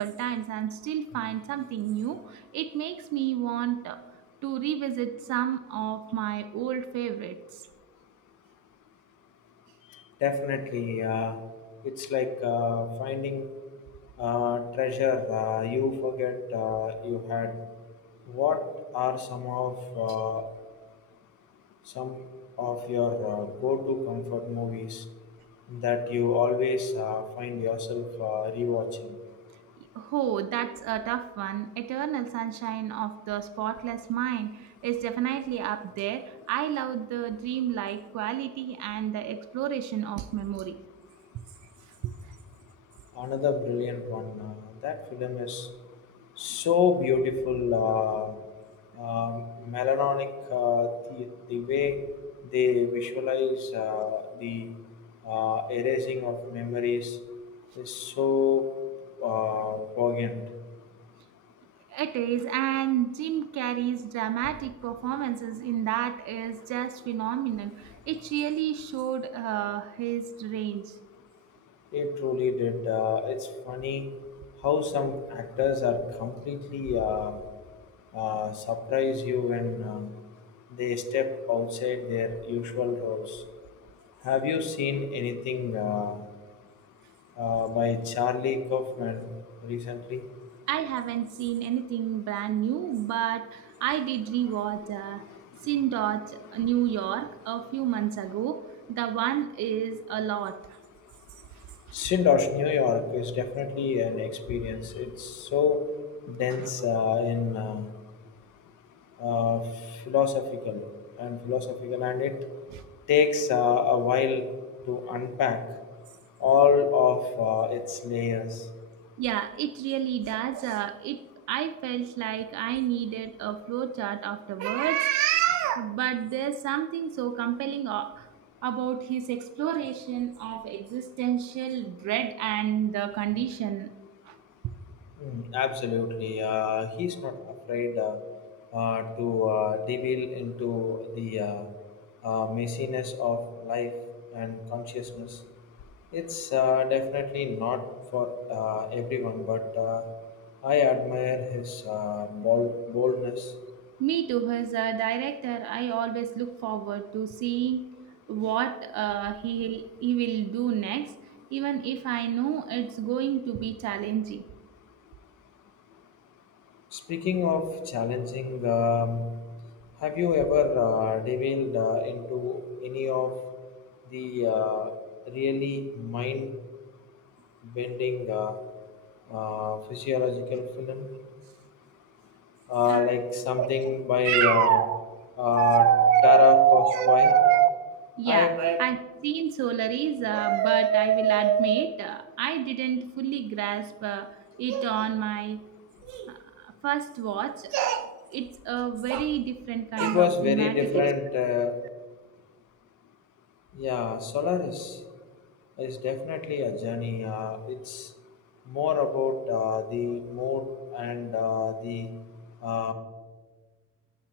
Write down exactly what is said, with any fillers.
times and still find something new. It makes me want to revisit some of my old favorites. Definitely, uh, it's like uh, finding uh, treasure uh, you forget uh, you had. What are some of uh, some of your uh, go-to comfort movies that you always uh, find yourself uh, rewatching? Oh, that's a tough one. Eternal Sunshine of the Spotless Mind is definitely up there. I love the dreamlike quality and the exploration of memory. Another brilliant one. Uh, that film is so beautiful, uh, uh, melancholic. Uh, the, the way they visualize uh, the uh, erasing of memories is so uh, poignant. It is, and Jim Carrey's dramatic performances in that is just phenomenal. It really showed uh, his range. It truly did. Uh, it's funny how some actors are completely uh, uh, surprise you when uh, they step outside their usual roles. Have you seen anything uh, uh, by Charlie Kaufman recently? I haven't seen anything brand new, but I did rewatch uh, Sin Dot New York a few months ago. The one is a lot. Sindosh, New York is definitely an experience. It's so dense uh, in uh, uh, philosophical and philosophical, and it takes uh, a while to unpack all of uh, its layers. Yeah, it really does. Uh, it I felt like I needed a flowchart afterwards, but there's something so compelling a- about his exploration of existential dread and the condition. Mm, absolutely, uh, he's not afraid uh, uh, to uh, delve into the uh, uh, messiness of life and consciousness. It's uh, definitely not for uh, everyone, but uh, I admire his uh, bold, boldness. Me too, as a director, I always look forward to seeing what uh, he he will do next, even if I know it's going to be challenging. Speaking of challenging, um, have you ever uh, delved uh, into any of the uh, really mind-bending uh, uh, physiological film, uh, like something by uh, uh, Tara Koskoi? Yeah, I've seen Solaris, uh, but I will admit uh, I didn't fully grasp uh, it on my uh, first watch. It's a very different It kind was of very dramatic different. experience. Uh, yeah, Solaris is definitely a journey. Uh, it's more about uh, the mood and uh, the uh,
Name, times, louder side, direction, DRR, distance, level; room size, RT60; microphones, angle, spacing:
voice 1, 0.0-4.0 4.4-7.6 29.9-40.8 42.0-42.1 61.9-71.0 90.7-95.2 95.6-98.6 98.9-100.8 106.6-106.7 112.7-112.8 119.2-121.2 121.5-128.3 128.6-133.9 134.3-134.4 154.0-157.8 158.3-161.1 161.5-164.4 182.9-183.1 183.6-183.7 184.2-185.0 185.6-187.7 188.2-189.0 189.2-195.6 196.0-201.1, right 11 dB, 70° right, 9 dB, 0.4 m, -28 dB
voice 2, 9.9-11.4 11.8-13.4 14.2-17.5 18.3-18.6 18.9-20.4 21.9-22.2 22.6-25.0 25.7-29.1 43.2-45.7 46.4-48.3 49.0-52.0 52.5-54.7 55.2-57.2 57.8-58.6 59.2-60.4 71.9-73.4 73.7-74.0 74.6-77.4 78.1-80.1 80.7-83.4 84.2-86.3 87.4-89.3 89.6-90.2 101.9-105.8 106.3-107.9 109.2-110.8 111.2-112.3 113.1-114.4 114.9-115.6 116.4-118.7 135.2-138.2 138.7-141.7 142.2-143.9 144.3-145.4 146.1-147.8 148.1-150.0 150.6-153.5 166.9-169.2 170.0-173.4 174.1-174.9 175.3-176.5 177.6-178.6 179.3-181.1 182.7-184.8 185.4-185.8 186.2-187.3 188.3-188.6 200.0-201.8 203.7-205.0 205.8-208.1 208.7-210.7 210.9-212.1 212.6-212.9, left 7 dB, 80° left, 11 dB, 0.7 m, -27 dB
11.0 x 6.6 x 2.9 m, 1.4 s
cardioid pair, 90°, 30 cm